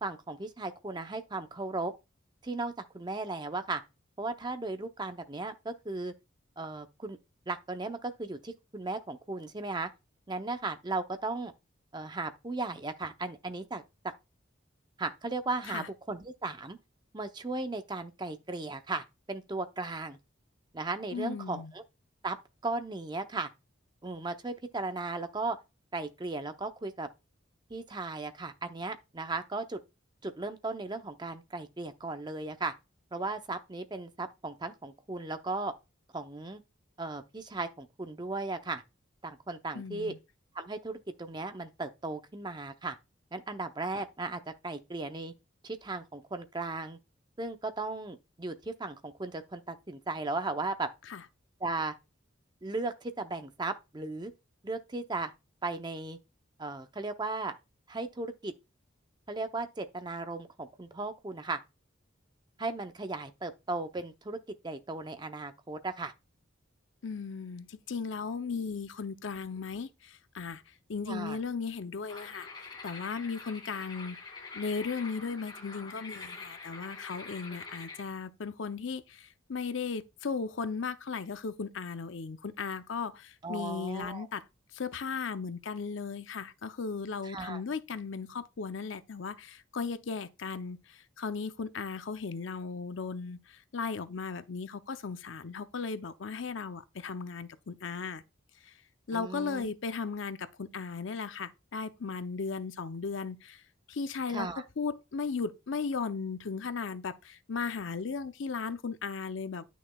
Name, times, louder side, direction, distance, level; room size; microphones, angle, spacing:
voice 1, 0.0-1.9 2.4-3.8 4.2-6.1 6.6-7.2 7.5-9.9 10.3-11.5 11.9-13.8 15.0-16.8 17.1-20.2 20.7-21.8 22.2-22.4 22.6-23.5 24.0-25.6 25.9-27.1 27.7-29.8 30.2-32.7 33.1-35.7 36.1-36.6 37.0-38.8 39.2-40.1 40.5-43.0 43.3-45.3 45.6-47.0 47.4-50.9 51.6-51.9 52.6-54.3 54.6-55.3 55.6-56.2 56.6-57.5 57.9-58.5 59.3-61.6 62.6-66.1 71.1-71.4 77.5-77.6 83.4-84.3 87.2-87.6 99.1-99.7 104.3-104.6, right 3 dB, 20° right, 0.6 m, -36 dB
voice 2, 21.1-21.7 39.7-40.2 51.1-51.2 67.0-70.6 70.9-74.2 74.5-84.4 84.7-98.2 98.6-98.7 99.1-103.6 103.9-104.5 104.8-109.6, left 5 dB, 70° left, 0.6 m, -36 dB
sound 1, 72.1-78.0, left 4 dB, 20° left, 2.3 m, -45 dB
10.0 x 6.1 x 2.3 m
head